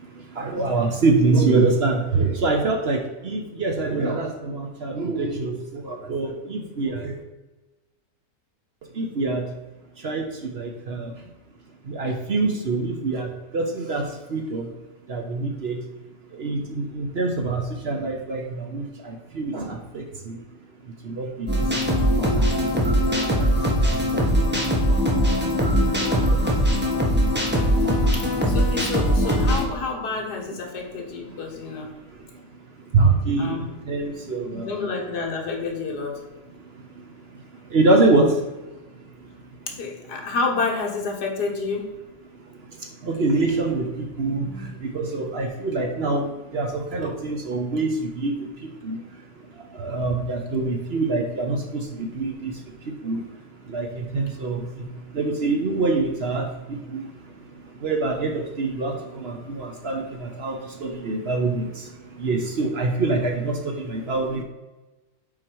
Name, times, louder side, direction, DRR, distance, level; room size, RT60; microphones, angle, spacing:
voice 1, 0.4-7.1 9.0-9.4 10.0-11.1 11.9-14.6 15.1-15.8 16.4-20.4 21.0-21.5 21.9-22.0 23.4-23.5 26.1-26.8 32.9-34.8 37.7-38.3 43.0-44.5 44.8-48.3 48.8-49.0 49.8-52.5 53.0-53.2 53.7-54.6 55.1-57.1 57.8-61.7 62.2-64.4, right 3 dB, 50° right, 3 dB, 0.8 m, -25 dB
sound 1, 21.5-29.6, equal, 5° right, 1.0 m, -21 dB
voice 2, 28.1-31.9 33.4-33.7 34.5-36.2 39.7-41.9 44.4-44.7, left 4 dB, 65° left, 0 dB, 2.0 m, -29 dB
7.5 x 4.9 x 4.6 m, 1.1 s
omnidirectional pair, 1.9 m